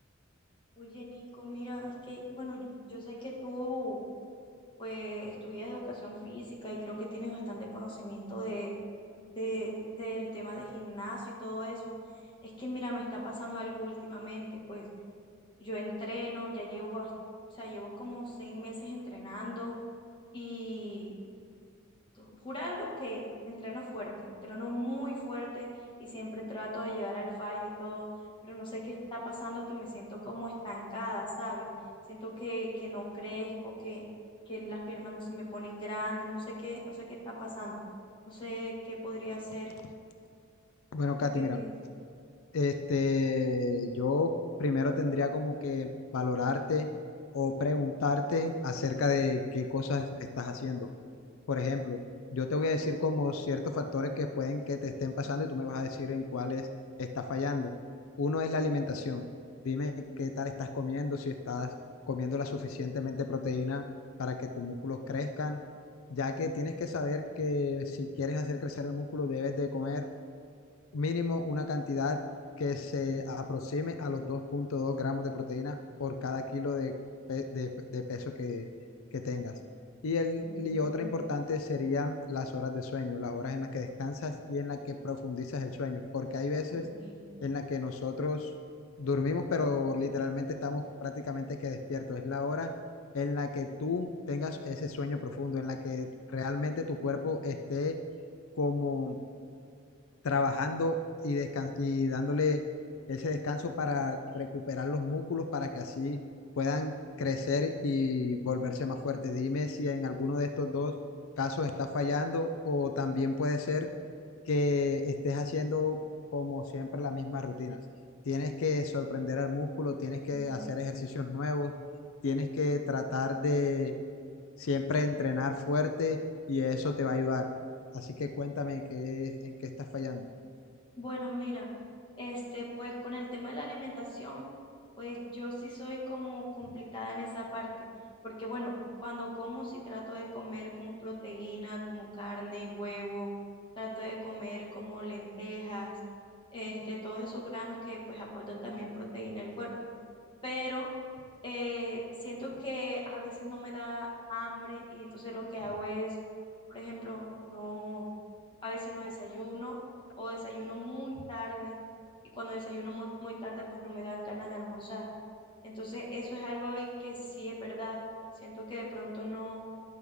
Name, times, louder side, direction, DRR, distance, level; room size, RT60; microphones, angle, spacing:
voice 1, 0.8-4.0 4.8-8.7 9.3-11.9 12.4-14.9 15.6-17.1 17.5-19.7 20.3-21.1 22.1-25.7 26.0-28.1 28.4-31.7 32.1-34.0 34.5-37.8 38.2-39.7 41.3-41.7 80.4-81.1 86.7-87.3 130.9-131.7 132.1-134.5 135.0-137.7 138.2-138.7 139.0-143.3 143.7-145.9 146.5-149.7 150.4-150.9 151.4-156.2 156.7-158.1 158.6-159.8 160.2-161.8 162.3-165.0 165.6-168.0 168.4-169.6, equal, 25° left, -4 dB, 1.6 m, -39 dB
voice 2, 40.9-41.6 42.5-44.3 44.6-46.9 47.3-50.1 50.4-50.9 51.5-52.0 52.3-56.7 57.0-57.7 58.2-59.2 59.6-61.7 62.1-63.8 64.2-65.6 66.1-70.0 70.9-72.2 72.6-76.9 77.3-78.7 79.1-79.6 80.0-86.9 87.4-88.5 89.0-92.7 93.1-98.0 98.5-99.2 100.2-101.0 101.2-102.6 103.1-106.2 106.6-110.9 111.4-113.9 114.5-116.0 116.3-117.8 118.2-121.7 122.2-123.9 124.6-126.2 126.5-127.5 127.9-130.3, left 3 dB, 85° left, 6 dB, 0.5 m, -32 dB
10.5 x 6.3 x 3.5 m, 2.4 s
head